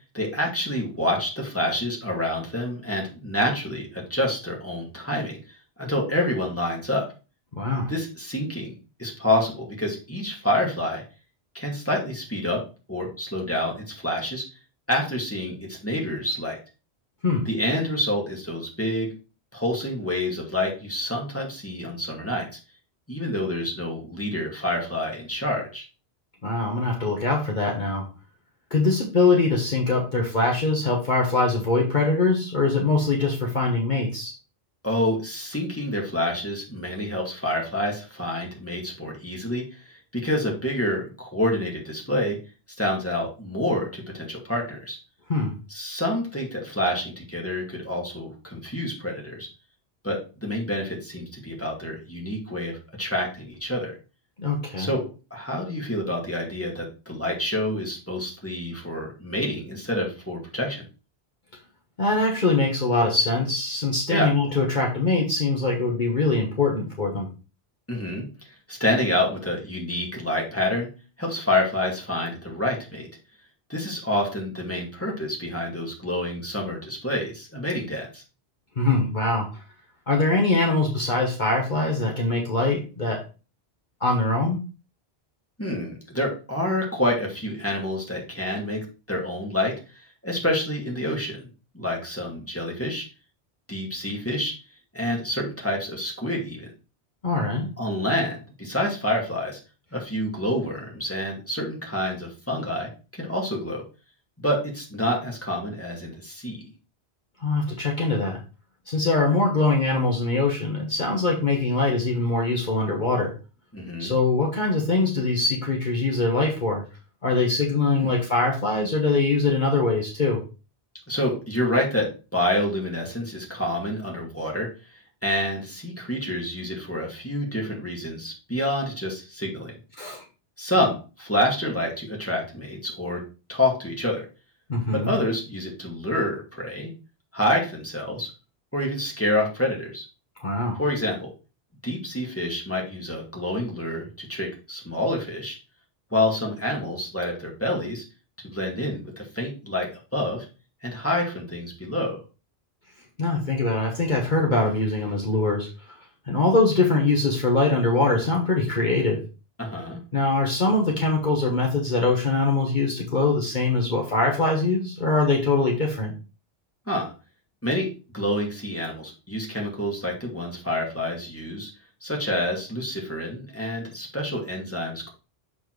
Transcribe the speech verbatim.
They actually watch the flashes around them and naturally adjust their own timing until everyone lines up. Wow. This syncing is possible because each firefly can slightly speed up or slow down its flashes after seeing its neighbor's light. Hmm. The end result is those big, pulsing waves of light you sometimes see on summer nights, even though there's no leader firefly in charge. Wow, I'm gonna have to look out for that now. Could this ability to sync up their flashes help fireflies avoid predators, or is it mostly just for finding mates? Oh, syncing their flashes mainly helps fireflies find mates more easily because a bigger, coordinated display stands out more to potential partners. Hmm. Some think that flashing together could also confuse predators, but the main benefit seems to be about their unique way of attracting each other. Okay. So, how do you feel about the idea that the light show is mostly for mating instead of for protection? That actually makes a lot of sense, since Yeah. standing out to attract a mate seems like it would be really important for them. hmm Standing out with a unique light pattern helps fireflies find the right mate. This is often the main purpose behind those glowing summer displays, a mating dance. Wow. Are there any animals besides fireflies that can make light that on their own? Hmm, there are quite a few animals that can make their own light, especially in the ocean, like some jellyfish, deep sea fish, and certain types of squid, even. All right. On land, besides fireflies, a few glowworms and certain kinds of fungi can also glow, but it's not as common as in the sea. I'll have to check into that. Since there are more glowing animals in the ocean, it sounds like making light is even more useful underwater. Mhm. So, what kinds of things do these sea creatures use their light for? Are they signaling like fireflies, or do they use it in other ways too? So you're right that bioluminescence is common underwater, and sea creatures use it for a few different reasons beyond just signaling. Some flash their light to attract mates or talk to each other, but Hmm. others use it to lure prey, hide themselves, or even scare off predators. Wow. For example, deep sea fish might use a glowing lure to trick smaller fish, while some animals light up their bellies to blend in with the faint light above and hide from things below. Now that I think about it, I think I've heard about them using them as lures. And all those different uses for light underwater sound pretty creative. Uh huh. Now, are some of the chemicals or methods that ocean animals use to glow the same as what fireflies use, or are they totally different? Huh. Many glowing sea animals use chemicals like the ones fireflies use, such as luciferin and special enzymes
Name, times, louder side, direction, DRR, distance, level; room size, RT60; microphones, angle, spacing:
voice 1, 0.1-5.4 5.8-7.1 7.9-8.7 9.0-11.0 11.5-12.6 12.9-14.5 14.9-16.6 17.5-19.1 19.5-22.5 23.1-25.8 34.8-42.4 42.8-45.0 45.7-49.5 50.0-53.9 54.8-55.0 55.3-60.8 64.1-64.3 67.9-68.3 68.7-70.9 71.2-73.1 73.7-78.2 85.6-91.4 91.7-93.0 93.7-94.5 94.9-96.7 97.8-99.6 99.9-102.9 103.2-103.8 104.4-106.6 113.7-114.2 117.9-118.2 121.1-124.7 125.2-129.7 130.6-133.2 133.5-134.3 134.9-136.9 137.3-138.3 138.7-140.1 140.8-141.3 141.8-145.6 146.1-148.0 148.4-150.4 150.8-152.2 159.6-160.0 166.9-167.1 167.6-167.9 168.1-171.7 172.0-175.1, left 1 dB, 10° left, -1 dB, 2.1 m, -27 dB
voice 2, 7.5-7.9 17.2-17.5 26.4-28.1 28.7-34.3 45.3-45.5 54.4-54.9 62.0-67.3 78.8-79.6 80.1-83.2 84.0-84.6 97.2-97.7 107.4-108.4 108.9-113.3 114.0-116.8 117.2-120.4 130.0-130.2 134.7-135.1 140.4-140.8 153.2-156.0 156.3-159.2 160.1-166.1, left 3 dB, 45° left, 0 dB, 1.3 m, -23 dB
7.0 x 4.2 x 4.6 m, 0.33 s
omnidirectional pair, 1.1 m